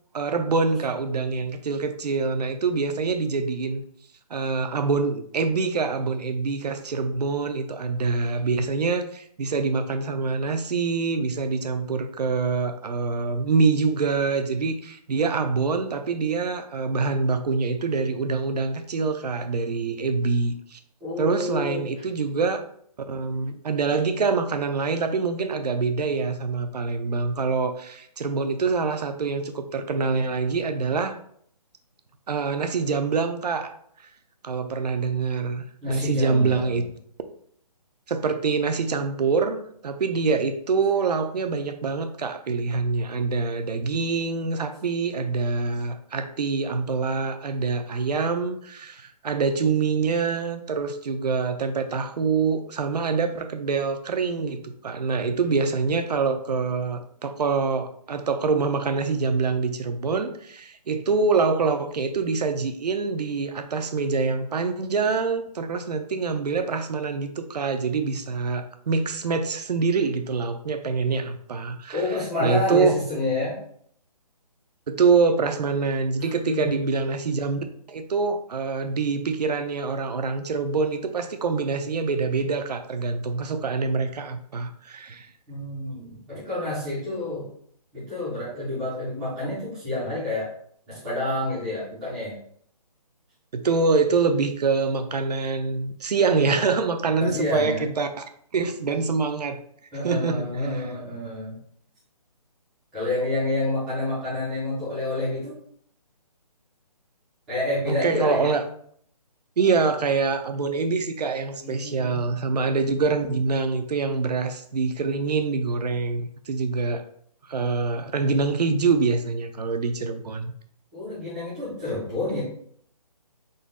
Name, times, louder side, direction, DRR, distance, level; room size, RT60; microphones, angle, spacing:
voice 1, 0.1-3.8 4.3-20.8 21.2-22.6 23.1-31.1 32.3-33.7 34.4-36.8 38.1-72.0 72.4-73.0 74.9-77.6 77.9-85.3 93.5-98.2 98.5-99.6 100.0-100.5 107.9-108.6 109.6-117.0 117.5-120.5, right 4 dB, 80° right, 7 dB, 0.6 m, -25 dB
voice 2, 21.0-21.8 35.8-36.8 71.9-73.5 76.2-76.8 85.5-87.4 87.9-90.5 90.9-92.4 97.2-97.9 99.9-101.5 102.9-105.5 107.5-108.5 111.6-112.2 120.9-122.4, left 2 dB, ahead, -14 dB, 0.5 m, -28 dB
3.8 x 2.1 x 3.7 m, 0.64 s
hypercardioid pair, 170°, 20 cm